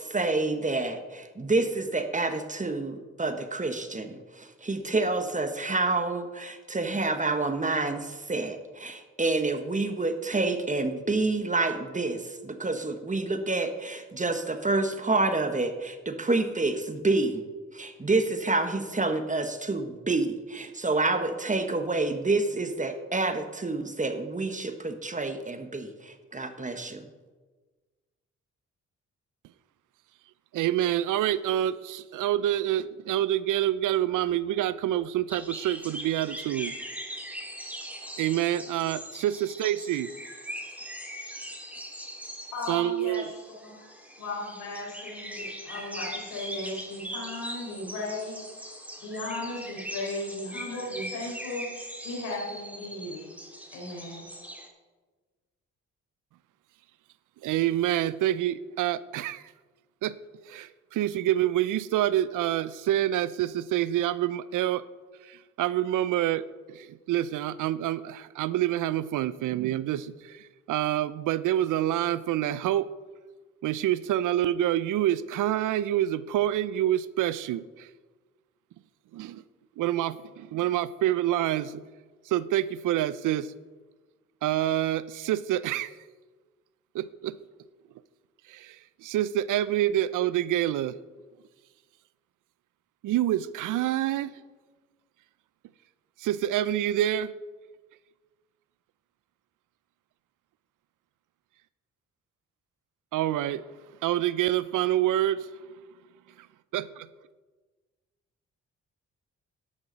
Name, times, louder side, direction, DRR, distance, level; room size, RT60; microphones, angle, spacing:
voice 1, 0.0-17.4 17.7-27.1, right 3 dB, 25° right, 8 dB, 1.3 m, -28 dB
voice 2, 30.5-36.7 38.2-40.1 42.7-43.3 57.4-59.4 60.0-60.2 60.5-64.8 65.3-72.9 73.6-77.9 79.1-79.4 79.8-81.8 82.3-83.5 84.4-85.9 86.9-87.4 88.5-88.8 89.0-90.9 93.0-94.3 96.2-97.3 103.1-103.6 104.0-105.5 106.7-106.8, right 12 dB, 75° right, 17 dB, 0.5 m, -27 dB
sound 1, 35.3-54.7, equal, 5° right, 3.0 m, -41 dB
voice 3, 42.5-43.2 43.6-48.7 49.0-53.3 53.7-54.2, left 2 dB, 85° left, -2 dB, 4.3 m, -36 dB
11.5 x 10.5 x 4.1 m, 1.3 s
supercardioid pair, 50°, 31 cm